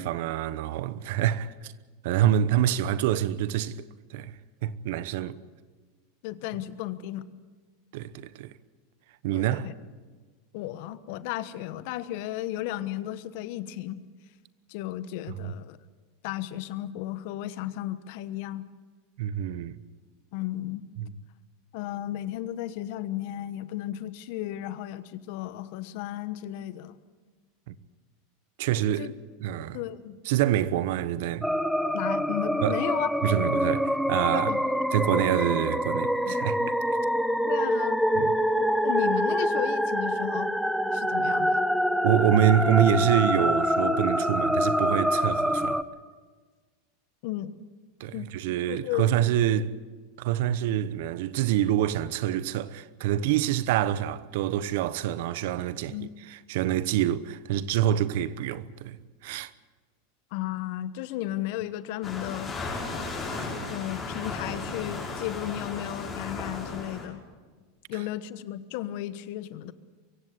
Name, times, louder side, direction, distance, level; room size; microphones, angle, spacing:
voice 1, 0.0-1.7 2.0-4.4 4.6-5.4 7.9-8.5 9.2-9.7 15.4-15.5 19.2-19.8 21.0-21.1 27.7-27.8 28.6-29.1 29.4-29.8 30.2-31.5 32.6-32.8 33.2-34.5 34.9-36.8 38.2-38.3 42.0-45.8 48.0-49.7 50.2-59.5, right 11 dB, 70° right, 0.9 m, -26 dB
voice 2, 6.2-7.2 9.3-9.7 10.5-14.0 14.7-15.8 16.2-18.6 20.3-20.9 21.7-26.9 29.0-29.1 29.7-30.2 31.9-33.1 34.3-34.6 36.3-36.4 37.5-38.0 38.5-40.5 40.9-41.7 47.2-47.5 48.1-48.3 48.7-49.2 49.5-49.6 55.9-56.1 60.3-62.5 63.7-67.2 67.9-69.7, left 14 dB, 65° left, 1.1 m, -34 dB
sound 1, 31.4-45.8, equal, ahead, 0.9 m, -25 dB
sound 2, 62.0-67.1, left 3 dB, 20° left, 6.5 m, -35 dB
24.0 x 16.0 x 8.0 m
hypercardioid pair, 115°, 0 cm